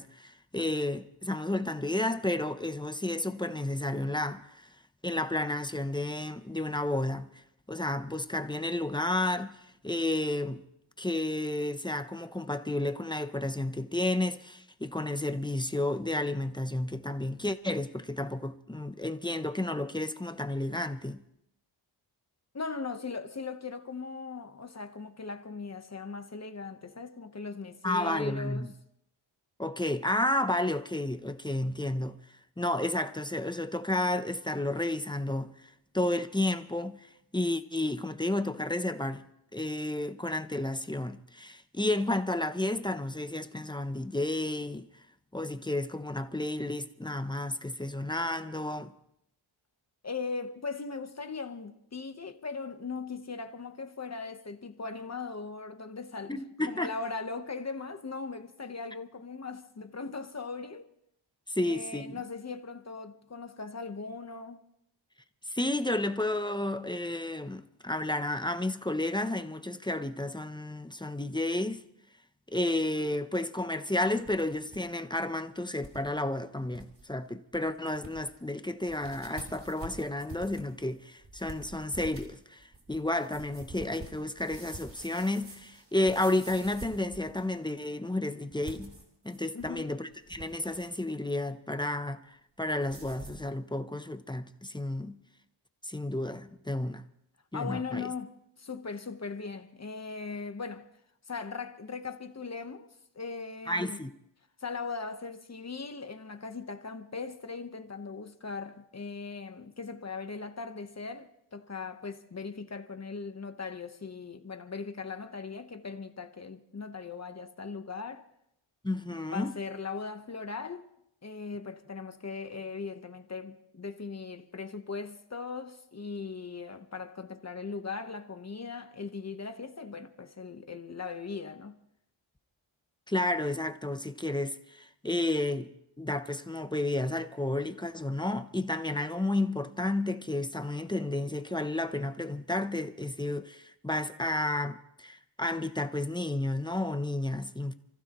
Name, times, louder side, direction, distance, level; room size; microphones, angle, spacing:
voice 1, 0.0-4.7 5.0-7.4 7.7-10.6 11.0-21.2 27.8-28.7 29.6-32.2 32.6-35.5 35.9-39.2 39.5-44.9 45.3-48.9 56.3-56.9 61.5-62.2 65.5-71.8 72.5-89.0 89.2-95.2 95.8-97.0 97.5-98.1 103.7-104.1 118.8-119.5 133.1-135.7 136.0-147.7, left 1 dB, 10° left, 0.7 m, -31 dB
voice 2, 22.5-28.7 50.0-56.4 56.7-60.9 61.6-64.6 89.5-89.9 97.5-100.9 101.3-104.0 104.6-118.3 119.1-120.9 121.2-131.8, left 4 dB, 35° left, 1.1 m, -39 dB
sound 1, 73.9-74.8 75.1-75.2 75.8-76.0 76.4-76.5 76.7-77.0 77.5-77.6 77.9-78.4 78.8-87.7 88.5-89.8 90.1-91.1 92.8-93.5, right 2 dB, 45° right, 6.6 m, -47 dB
29.5 x 15.0 x 3.1 m
wide cardioid pair, 125°, 47 cm